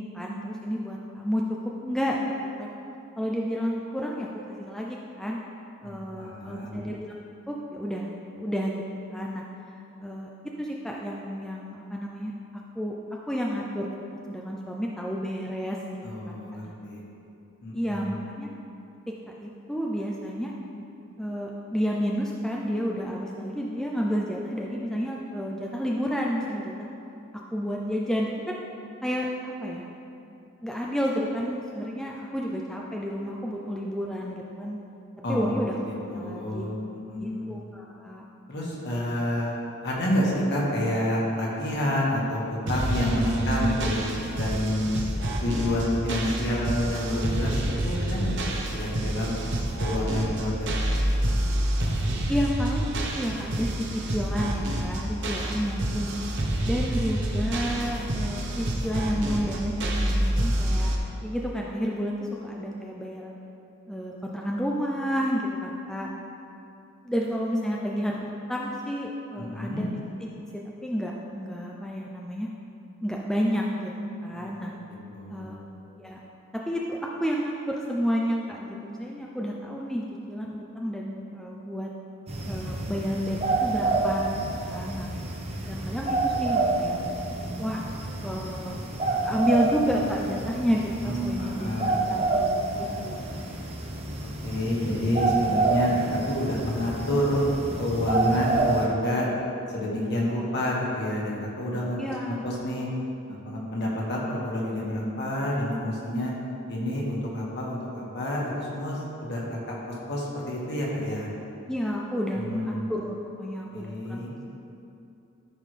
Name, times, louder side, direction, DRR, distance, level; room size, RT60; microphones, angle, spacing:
voice 1, 0.1-2.3 2.6-2.7 3.2-5.4 5.8-7.0 7.5-8.8 9.1-9.4 10.0-12.3 12.8-16.4 17.7-18.5 19.3-20.5 21.2-26.9 27.5-28.6 29.0-29.9 30.6-34.8 35.3-35.7 36.1-36.7 37.2-38.3 52.3-56.1 56.6-60.9 61.2-63.4 63.9-66.1 67.0-70.0 70.8-72.5 73.0-73.9 74.2-74.7 75.3-75.6 76.0-76.2 76.7-81.9 82.5-85.1 85.6-87.0 87.6-87.8 88.2-88.8 89.2-93.4 102.0-102.4 111.7-114.2, equal, ahead, -3 dB, 0.4 m, -30 dB
voice 2, 5.8-6.9 16.0-17.0 17.6-18.1 35.2-37.5 38.5-44.0 44.4-44.9 45.4-49.3 49.8-50.7 69.4-69.8 74.3-74.7 75.1-75.6 91.0-92.1 92.6-93.0 94.4-97.4 97.8-99.3 99.7-102.0 102.3-102.9 103.3-106.3 106.7-111.3 112.3-112.9 113.7-114.3, left 1 dB, 50° left, -4 dB, 1.7 m, -29 dB
sound 1, 42.7-61.0, right 1 dB, 55° right, 1.0 m, -28 dB
sound 2, 82.3-98.9, right 3 dB, 30° right, 0.9 m, -28 dB
13.5 x 5.5 x 3.3 m, 2.8 s
head